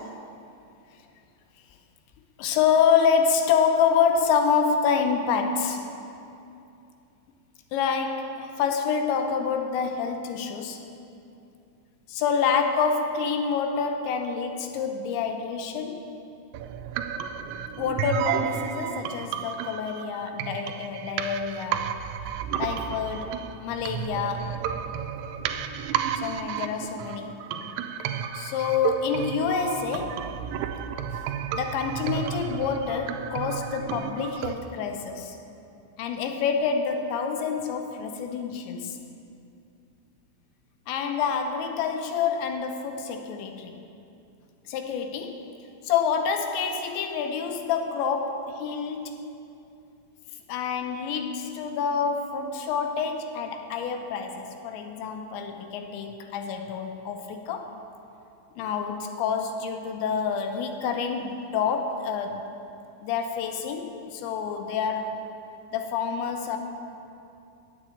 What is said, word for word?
So let's talk about some of the impacts. Like first we'll talk about the health issues. So lack of clean water can lead to dehydration, waterborne diseases such as the cholera, di- uh, diarrhea, typhoid, malaria. So there are so many. So in U S A, the contaminated water caused the public health crisis and affected the thousands of residentials and the agriculture and the food security. Security. So water scarcity reduced the crop yield and leads to the food shortage at higher prices. For example, we can take as I told Africa. Now it's caused due to the recurrent drought uh, they are facing. So they are the farmers are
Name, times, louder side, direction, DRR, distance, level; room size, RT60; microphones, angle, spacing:
voice 1, 2.4-5.9 7.7-10.9 12.1-16.1 17.8-21.9 22.6-24.5 26.2-27.5 28.3-30.3 31.5-35.4 36.0-39.0 40.9-43.8 44.7-45.4 45.8-49.1 50.5-57.7 58.6-62.4 63.0-65.2 65.7-66.6, left 6 dB, 80° left, 5 dB, 2.8 m, -27 dB
sound 1, 16.5-34.5, right 8 dB, 85° right, 3.1 m, -32 dB
10.0 x 9.9 x 8.8 m, 2.6 s
omnidirectional pair, 5.7 m